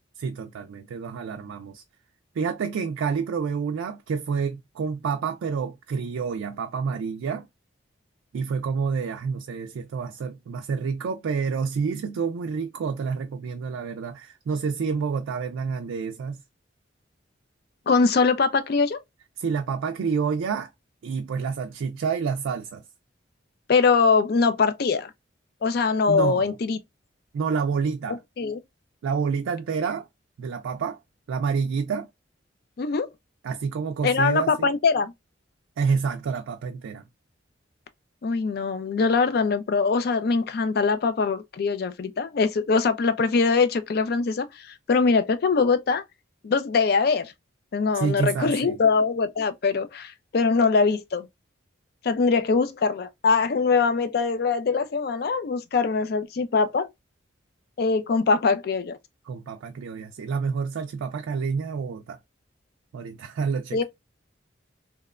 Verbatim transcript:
Sí, totalmente nos alarmamos. Fíjate que en Cali probé una que fue con papa, pero criolla, papa amarilla. Y fue como de, ay, no sé si esto va a ser, va a ser rico, pero sí, se estuvo muy rico, te las recomiendo, la verdad. No sé si en Bogotá vendan de esas. ¿Con solo papa criolla? Sí, la papa criolla y pues la salchicha y las salsas. Pero no partida. O sea, no en No, tirita. no, la bolita. Ok. La bolita entera de la papa, la amarillita, Ujú. así como Era cocida, una papa así. entera. Es exacto, la papa entera. Uy, no, yo la verdad no he probado, o sea, me encanta la papa criolla frita, eso, o sea, la prefiero de hecho que la francesa, pero mira que acá en Bogotá, pues debe haber, pues no, Sí, no he quizás recorrido sí. toda Bogotá, pero, pero no la he visto, o sea, tendría que buscarla. Ah, nueva meta de la, de la semana, buscar una salchipapa eh, con papa criolla. Con papa criolla, sí. La mejor salchipapa caleña de Bogotá. Ahorita lo checo.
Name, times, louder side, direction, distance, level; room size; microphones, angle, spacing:
voice 1, 0.2-1.8 2.4-7.5 8.3-16.4 19.4-20.7 21.0-22.8 26.1-26.6 27.3-28.2 29.0-30.1 30.4-31.0 31.3-32.1 33.4-34.7 35.8-37.0 47.9-48.8 59.3-62.2 62.9-63.8, right 5 dB, 85° right, 0.3 m, -28 dB
voice 2, 17.9-19.0 23.7-25.1 25.6-26.8 28.1-28.6 32.8-33.1 34.0-35.1 38.2-46.0 46.4-47.3 47.7-51.3 52.0-56.9 57.8-59.0 63.7-63.8, left 4 dB, 50° left, 0.3 m, -22 dB
2.9 x 2.1 x 2.3 m
head